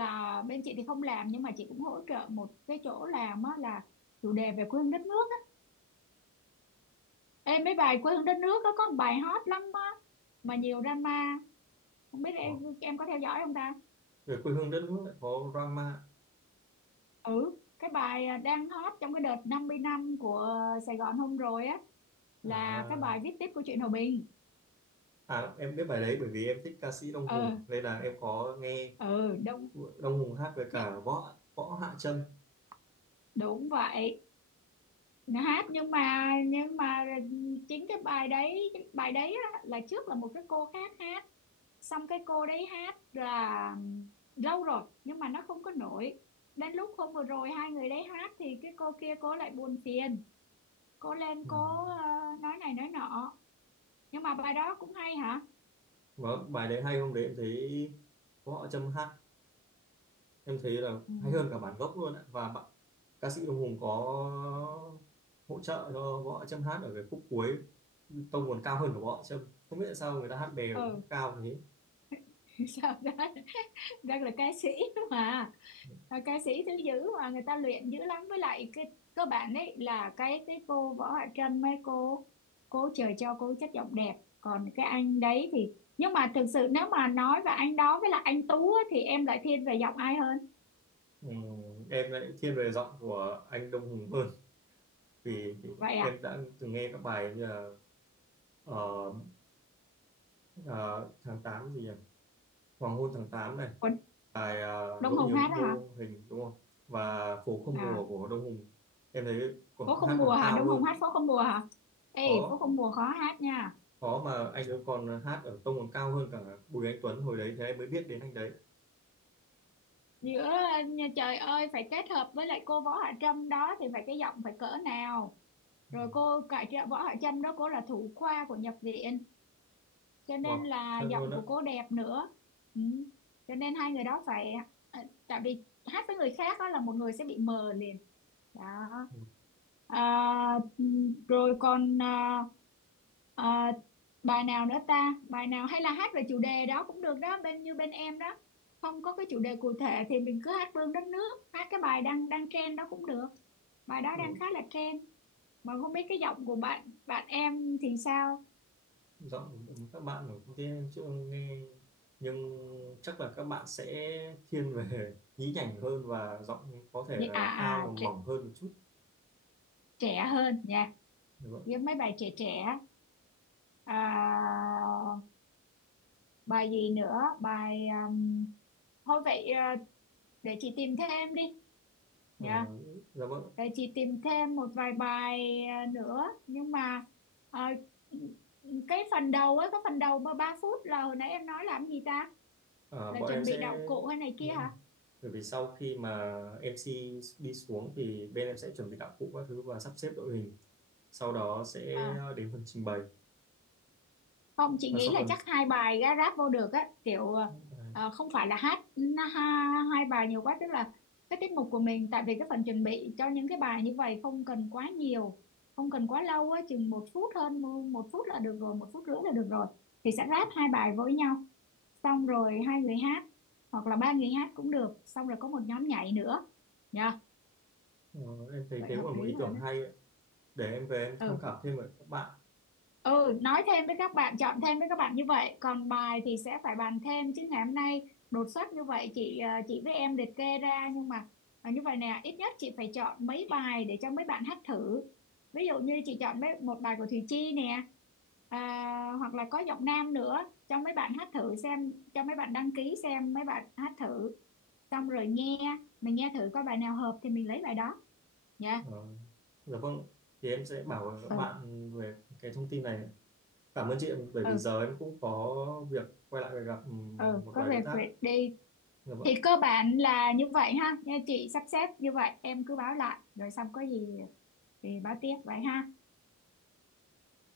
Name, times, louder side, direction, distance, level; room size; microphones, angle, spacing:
voice 1, 0.0-3.8 4.2-5.4 7.5-9.9 10.4-11.4 12.1-13.7 17.2-17.5 17.8-21.8 22.4-24.2 27.3-27.6 29.0-29.7 30.7-30.8 33.4-34.1 35.3-41.2 41.9-44.1 44.4-46.1 46.6-50.2 51.0-53.3 54.1-55.4 61.1-61.4 70.7-71.0 72.6-75.8 76.1-78.9 79.2-82.2 82.7-84.1 84.4-85.7 86.0-90.4 95.8-96.1 103.8-103.9 105.0-105.8 107.7-108.0 109.9-111.6 112.1-113.7 120.2-125.3 125.9-129.2 130.3-132.3 132.7-133.1 133.5-134.6 134.9-135.6 135.9-138.0 138.6-139.1 139.9-142.5 143.4-143.8 144.2-148.3 148.8-153.3 153.9-155.0 155.6-158.4 167.2-168.1 170.0-170.9 171.7-172.8 173.9-175.2 176.5-178.5 179.1-179.8 180.4-181.5 182.4-182.7 183.6-187.0 187.5-187.8 188.1-188.3 188.6-192.3 193.1-194.7 202.0-202.2 204.6-207.5 207.9-210.9 211.3-215.3 215.8-219.7 220.0-221.4 222.0-223.2 223.7-226.4 226.9-227.1 228.8-229.6 231.2-231.4 233.0-238.0 238.3-241.2 241.6-245.0 245.5-247.8 248.5-254.3 254.9-258.0 258.6-258.8 261.3-261.5 264.4-264.6 267.2-268.5 269.2-274.3 274.8-275.9, left 6 dB, 60° left, 0.4 m, -32 dB
voice 2, 14.3-16.0 22.4-23.1 25.3-28.9 29.7-32.3 51.4-51.8 56.2-57.9 58.5-59.2 60.5-62.7 63.2-65.0 65.5-67.7 68.1-71.6 75.8-76.0 91.2-94.4 95.2-97.8 98.7-99.3 100.6-102.0 102.8-103.7 104.3-106.6 106.9-108.7 109.1-110.9 112.3-112.6 114.0-118.6 125.9-126.2 130.4-130.7 131.0-131.4 139.1-139.3 154.1-154.4 159.2-161.8 162.2-168.8 171.4-171.7 182.4-183.5 192.9-194.0 194.4-194.7 195.2-200.6 201.1-203.1 204.9-205.4 207.5-208.0 228.1-229.9 230.6-232.4 258.8-259.2 259.7-260.1 260.4-263.1 263.8-268.1 269.1-269.3, right 2 dB, 15° right, 0.5 m, -38 dB
3.0 x 2.5 x 3.7 m
head